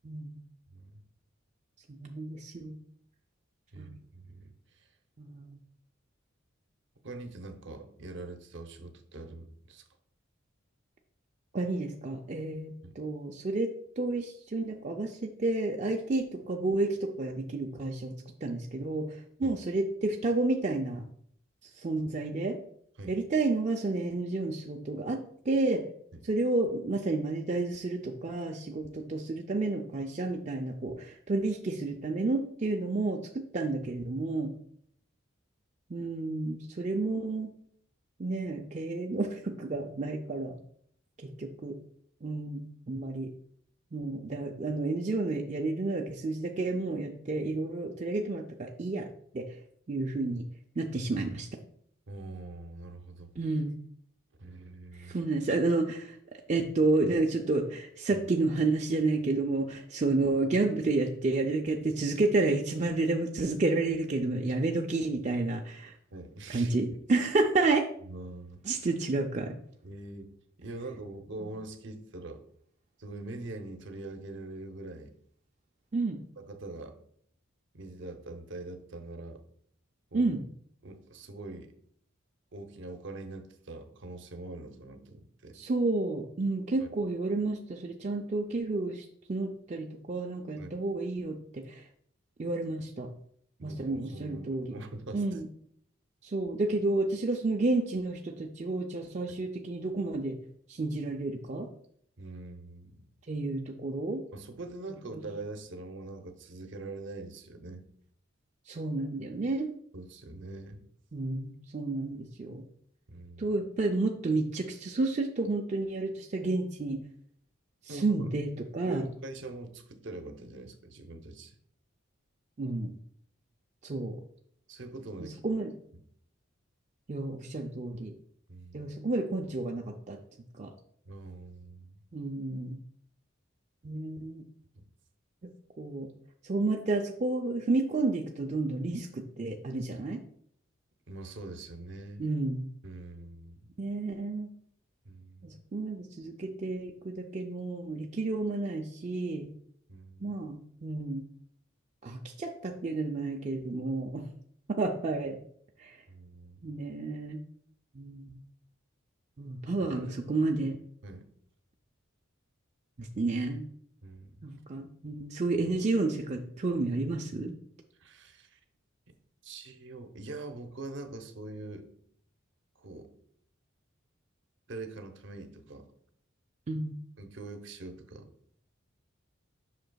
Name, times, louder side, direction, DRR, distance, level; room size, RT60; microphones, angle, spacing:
voice 1, 0.0-0.4 2.0-2.8 3.8-3.9 5.2-5.6 11.5-13.7 14.0-18.1 18.4-21.0 21.8-22.6 23.1-25.2 25.5-25.8 26.3-33.2 33.5-34.5 35.9-37.5 38.2-40.6 41.2-41.8 42.2-43.3 43.9-49.0 49.3-49.5 49.9-50.4 50.8-51.5 53.4-53.8 55.0-56.2 56.5-65.9 66.5-67.9 68.7-69.6 75.9-76.2 80.1-80.4 85.6-91.8 92.4-93.1 93.6-94.7 95.1-95.5 96.2-100.4 100.7-101.7 103.3-104.2 108.7-109.7 111.1-112.6 113.4-117.0 117.9-118.5 118.7-119.0 122.6-122.9 123.8-124.2 125.2-125.7 127.1-128.1 128.7-130.2 130.6-130.7 132.1-132.8 133.8-134.4 135.4-135.5 135.8-136.1 136.4-140.2 142.2-142.6 143.8-144.5 145.4-149.5 150.2-151.2 152.0-154.2 154.7-155.4 155.8-156.0 156.6-157.4 158.0-158.4 159.4-160.8 163.0-163.6 164.4-167.5 176.7-177.0, right 2 dB, 35° right, 1 dB, 0.4 m, -31 dB
voice 2, 0.7-1.0 3.7-4.9 7.0-9.8 12.8-12.9 19.4-19.6 23.0-23.1 26.1-26.3 52.1-53.3 54.4-55.2 58.1-58.3 66.1-66.8 68.0-68.6 69.8-70.3 70.6-72.4 73.0-75.1 76.4-77.0 77.7-79.4 80.1-80.3 80.8-81.7 82.5-85.6 86.8-86.9 90.6-90.8 93.6-95.4 99.3-99.4 102.2-103.1 104.3-107.8 109.9-110.9 113.1-113.6 117.9-118.3 118.8-121.5 124.7-125.6 128.5-128.9 131.0-132.0 134.7-134.8 141.1-142.3 142.8-143.6 145.0-145.6 149.9-150.4 156.1-156.7 159.8-160.1 161.0-161.2 164.0-164.5 168.0-168.6 169.4-171.9 172.8-173.1 174.7-175.9 177.2-178.3, right 2 dB, 60° right, 6 dB, 0.7 m, -43 dB
7.8 x 5.8 x 2.3 m, 0.64 s
head